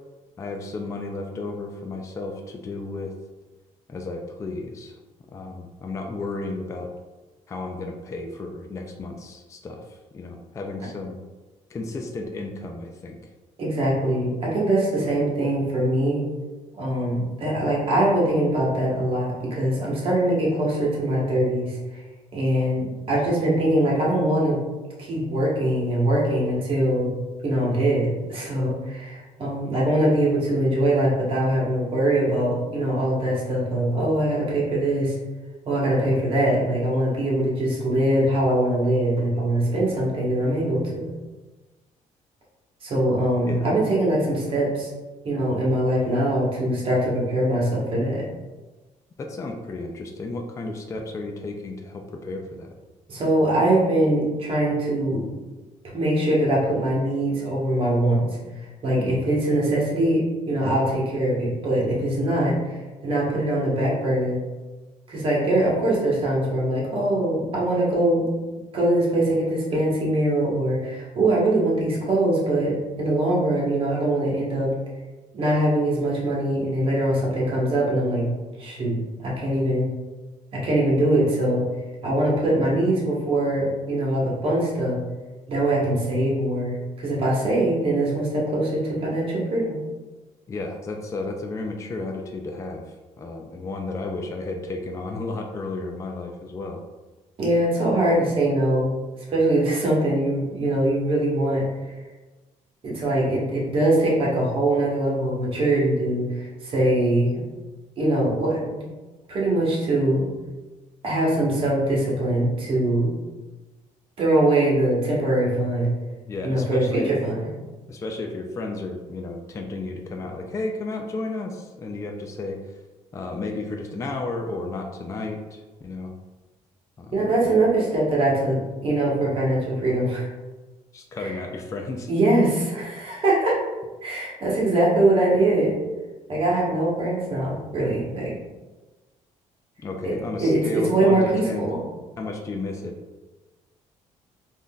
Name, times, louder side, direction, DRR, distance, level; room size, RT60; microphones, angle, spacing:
voice 1, 0.4-3.1 3.9-4.9 5.3-6.9 7.5-11.2 11.7-13.2 43.4-43.7 49.2-52.7 58.9-59.2 90.5-92.8 93.2-96.8 116.3-117.1 117.9-122.8 123.1-126.1 127.0-127.6 130.9-132.1 139.8-141.7 142.2-143.0, left 2 dB, 25° left, 3 dB, 0.3 m, -33 dB
voice 2, 13.6-16.2 16.7-21.8 22.3-24.6 25.0-27.1 27.4-35.2 35.6-41.1 42.8-44.9 45.2-48.2 53.1-55.2 55.9-58.3 58.8-64.4 65.1-68.2 68.7-74.7 75.3-78.2 78.6-79.9 80.5-81.7 82.0-85.0 85.5-89.8 97.4-98.9 99.3-101.6 102.8-107.4 108.0-108.9 109.3-110.3 111.0-113.1 114.2-115.9 116.4-117.4 127.1-130.3 131.2-131.4 132.1-133.6 134.0-135.8 136.3-138.3 140.0-140.1 140.4-141.8, right 1 dB, 45° right, -5 dB, 1.1 m, -22 dB
3.5 x 2.6 x 2.3 m, 1.2 s
cardioid pair, 115°, 13 cm